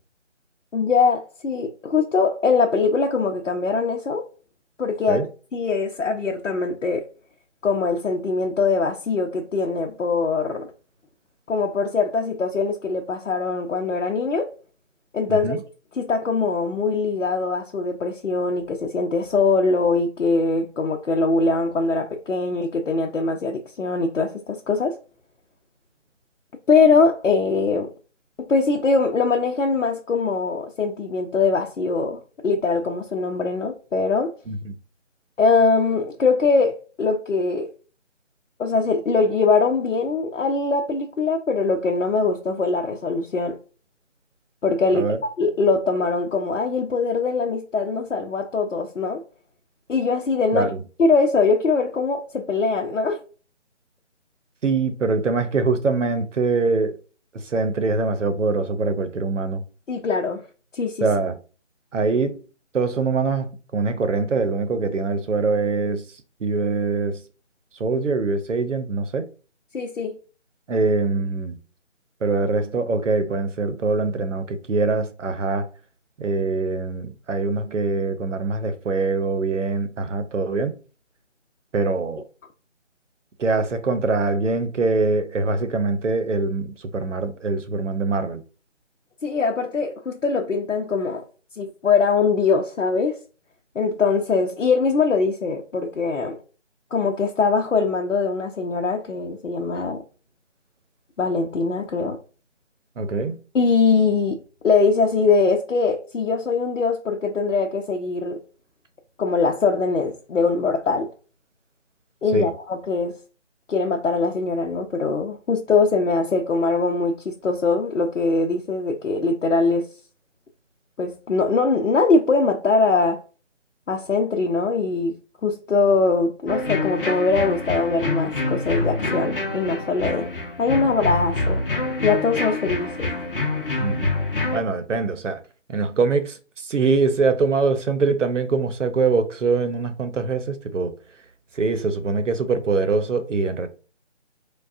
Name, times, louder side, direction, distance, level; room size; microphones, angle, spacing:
voice 1, 0.7-4.2 4.8-5.2 5.5-7.0 7.6-10.7 11.5-14.5 15.1-15.6 16.0-24.9 26.7-27.9 28.5-34.3 35.4-37.7 38.6-43.6 44.6-45.0 45.4-49.2 49.9-50.7 51.0-53.2 59.9-60.4 60.7-61.1 69.7-70.2 89.2-91.2 91.6-93.2 93.8-96.4 96.9-100.0 101.2-102.2 103.5-108.4 109.2-111.1 112.2-113.1 113.7-119.8 121.0-123.2 123.9-125.1 125.4-130.3 130.6-131.6 132.0-133.1, left 4 dB, 85° left, 0.7 m, -22 dB
voice 2, 15.3-15.6 34.5-34.7 44.9-45.2 50.5-50.8 54.6-57.0 57.3-59.6 61.0-61.4 61.9-62.4 62.7-66.0 66.4-67.2 67.8-69.3 70.7-71.6 72.2-75.7 76.2-80.7 81.7-82.2 83.4-88.4 103.0-103.3 112.3-112.5 133.8-134.2 134.5-135.4 135.7-140.9 141.5-143.7, right 4 dB, 85° right, 0.8 m, -23 dB
sound 1, 126.5-134.6, left 2 dB, 50° left, 0.8 m, -26 dB
4.6 x 2.3 x 2.5 m
figure-of-eight pair, 175°, 36 cm